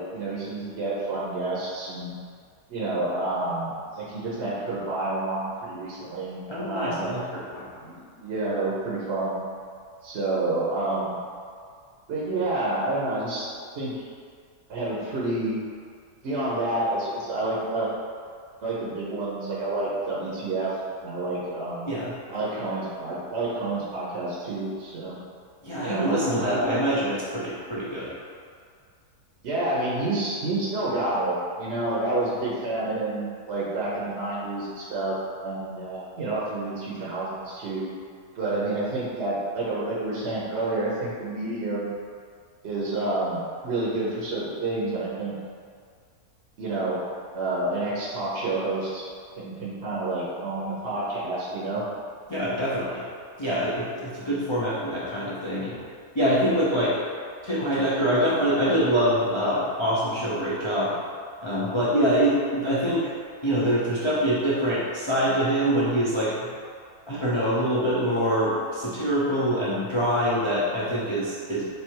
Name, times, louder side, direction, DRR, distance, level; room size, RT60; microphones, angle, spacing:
voice 1, 0.0-2.1 2.7-7.2 7.8-9.4 10.0-11.1 12.1-13.9 14.7-15.6 16.2-17.9 18.6-20.7 21.0-21.9 22.3-25.2 25.8-26.7 29.4-35.2 35.4-37.9 38.3-41.9 42.6-45.4 46.6-47.0 47.3-49.1 49.4-51.8, right 2 dB, 55° right, -6 dB, 0.9 m, -29 dB
voice 2, 6.5-7.7 21.9-22.1 25.6-28.1 52.3-53.0 53.4-55.8 56.1-57.0 57.4-60.9 61.4-63.1 63.4-66.3 67.1-71.7, equal, 45° left, -9 dB, 0.3 m, -25 dB
3.4 x 3.3 x 4.5 m, 2.1 s
omnidirectional pair, 1.6 m